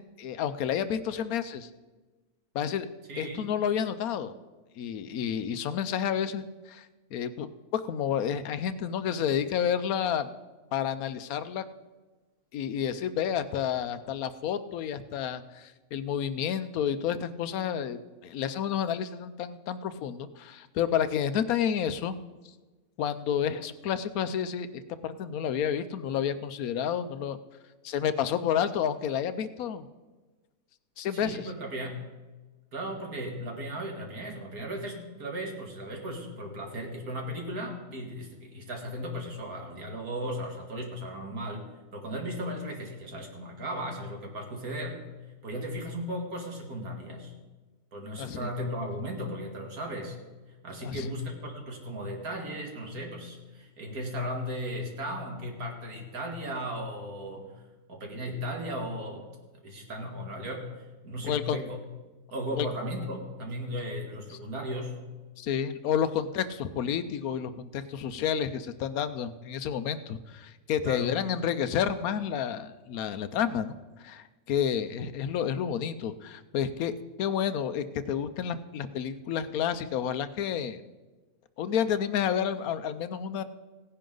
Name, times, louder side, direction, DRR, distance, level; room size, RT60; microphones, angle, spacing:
voice 1, 0.0-1.7 2.5-2.9 3.2-4.3 4.8-6.9 7.1-10.3 10.7-11.6 12.5-22.2 23.0-27.4 27.8-29.9 31.0-31.5 48.2-48.5 50.8-51.1 61.2-61.6 62.5-62.7 65.4-73.7 74.0-76.9 77.2-80.8 81.6-83.4, left 8 dB, 80° left, 12 dB, 1.1 m, -30 dB
voice 2, 3.1-3.5 31.1-32.0 32.7-45.0 45.4-47.3 47.9-50.2 50.6-57.6 57.9-59.3 59.6-60.7 61.0-61.8 62.3-65.0 70.8-71.2, equal, 85° right, 1 dB, 2.4 m, -36 dB
16.5 x 10.0 x 3.9 m, 1.3 s
omnidirectional pair, 1.5 m